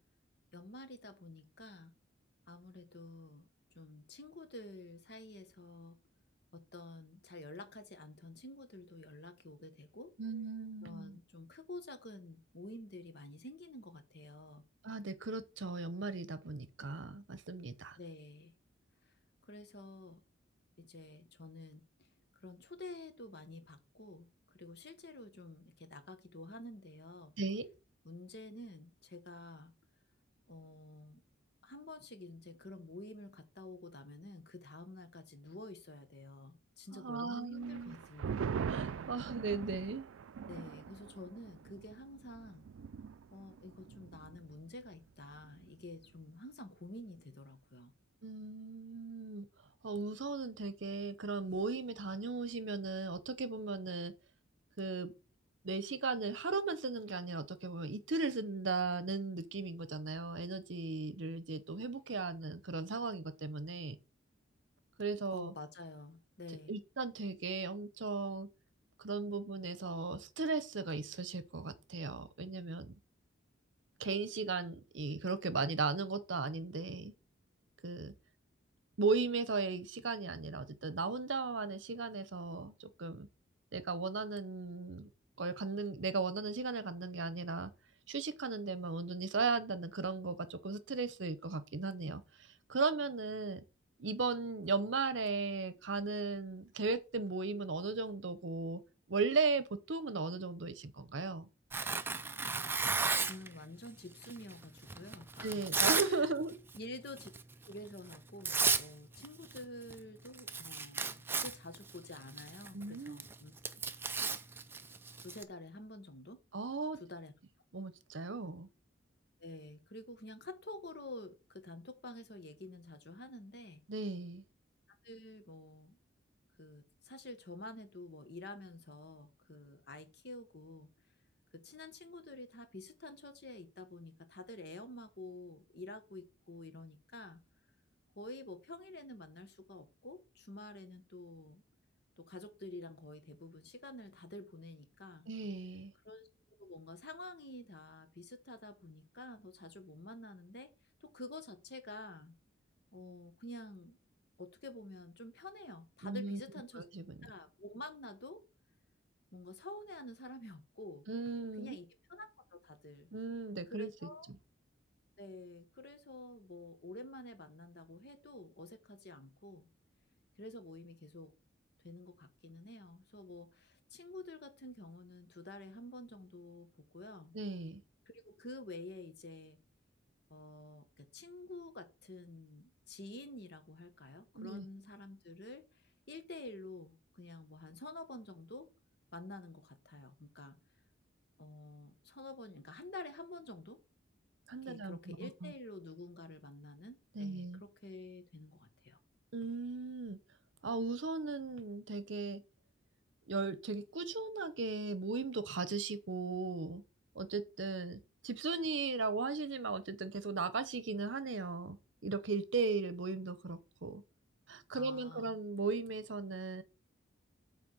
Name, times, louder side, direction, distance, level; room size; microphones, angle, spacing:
voice 1, 0.5-1.9 2.5-3.5 3.7-6.0 6.5-10.1 10.8-14.7 17.9-18.5 19.4-20.2 20.8-21.8 22.4-27.3 28.0-29.7 30.5-31.2 31.6-38.4 38.8-38.9 40.5-42.7 43.3-47.9 65.3-66.7 103.2-105.7 106.0-106.2 106.7-107.3 107.7-113.5 115.2-116.4 116.9-117.3 119.4-123.8 125.0-126.0 126.6-130.9 131.5-137.4 138.2-141.6 142.2-145.3 146.0-146.3 146.6-150.7 151.0-152.3 152.9-154.0 154.4-156.8 157.2-158.4 159.3-161.0 161.6-163.1 163.7-164.3 165.2-169.7 170.4-171.3 171.8-176.7 176.9-177.4 178.2-179.6 180.3-185.7 186.1-188.7 189.1-190.6 191.4-193.8 194.6-199.0 214.7-215.4, left 2 dB, 55° left, 1.2 m, -49 dB
voice 2, 10.2-11.2 14.8-18.0 27.4-27.7 36.9-38.0 38.7-40.1 48.2-49.5 49.8-54.1 54.8-55.1 55.6-64.0 65.0-65.5 66.7-68.5 69.0-72.9 74.0-77.1 77.8-78.1 79.0-83.3 83.7-85.1 85.4-87.7 88.1-92.2 92.7-93.6 94.0-98.8 99.1-101.5 105.4-106.6 112.7-113.2 116.5-117.0 117.7-118.7 123.9-124.4 145.3-145.9 156.0-156.4 156.8-157.1 161.1-161.8 163.1-163.9 177.3-177.8 184.3-184.6 194.5-195.5 197.1-197.6 199.3-200.2 200.6-202.4 203.3-206.8 207.2-211.8 212.0-214.0 214.5-216.6, right 4 dB, 70° right, 0.8 m, -37 dB
sound 1, 37.6-44.6 44.9-45.0 45.3-45.8, right 6 dB, 90° right, 0.4 m, -42 dB
Tearing, 101.7-103.5 104.2-106.1 106.4-106.8 107.2-107.4 108.1-108.2 108.4-108.9 109.1-109.6 109.9-110.0 110.2-115.4, right 4 dB, 10° right, 0.3 m, -34 dB
8.4 x 3.4 x 6.4 m
head